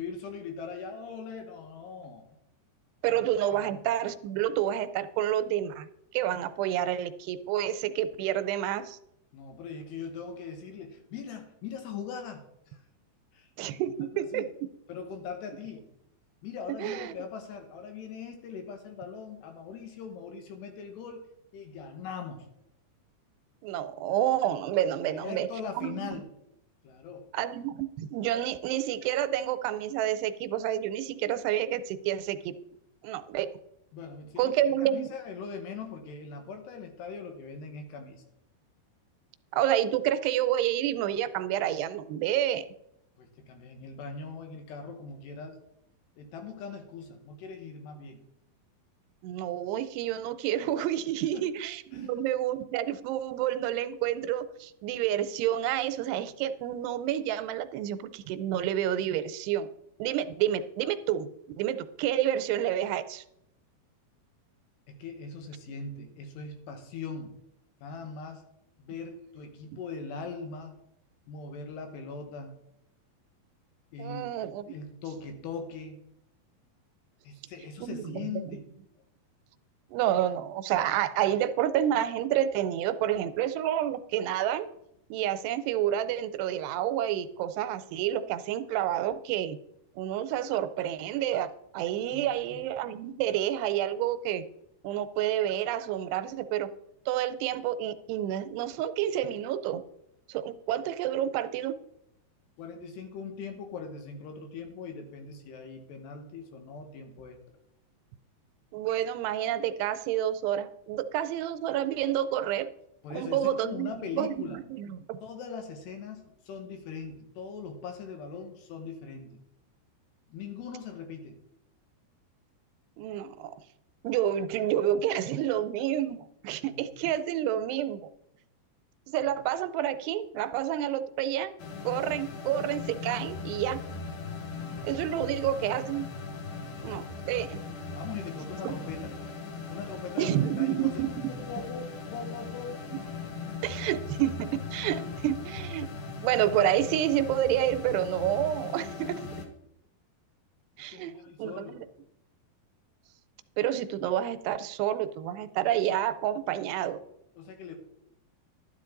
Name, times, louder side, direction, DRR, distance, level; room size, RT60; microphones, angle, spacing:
voice 1, 0.0-2.3 3.1-3.2 3.5-3.8 9.3-12.8 13.3-13.5 14.1-14.5 14.9-15.9 16.4-21.3 21.5-22.5 25.0-26.3 26.8-27.3 33.9-34.5 34.8-38.2 43.2-45.6 46.2-48.2 51.3-51.4 51.9-52.1 64.9-67.4 67.8-68.5 68.8-70.8 71.3-72.6 73.9-74.3 74.7-76.0 77.2-78.7 92.1-92.6 102.6-107.4 113.0-114.6 115.2-119.4 120.3-121.4 126.7-126.8 137.9-139.1 139.4-141.0 141.4-142.8 150.8-151.8 157.4-157.8, left 5 dB, 85° left, 5 dB, 3.5 m, -41 dB
voice 2, 3.0-9.0 13.6-14.4 16.8-17.2 23.6-25.5 25.8-26.2 27.3-32.5 33.0-33.5 34.4-35.1 39.5-42.7 49.2-59.7 60.0-61.3 61.6-63.2 74.0-74.8 77.8-78.3 79.9-84.7 85.1-89.6 90.0-94.4 94.8-96.7 97.1-99.8 100.3-101.8 108.7-112.7 113.1-115.2 123.0-123.5 124.0-128.0 129.1-131.5 131.8-133.8 134.8-136.0 136.8-137.6 138.6-138.8 140.2-141.3 143.6-145.9 146.2-149.2 150.8-151.9 153.6-157.0, right 11 dB, 85° right, 12 dB, 2.8 m, -29 dB
sound 1, 131.6-149.5, left 4 dB, 60° left, 2.5 m, -39 dB
12.5 x 9.7 x 3.9 m, 0.80 s
omnidirectional pair, 4.7 m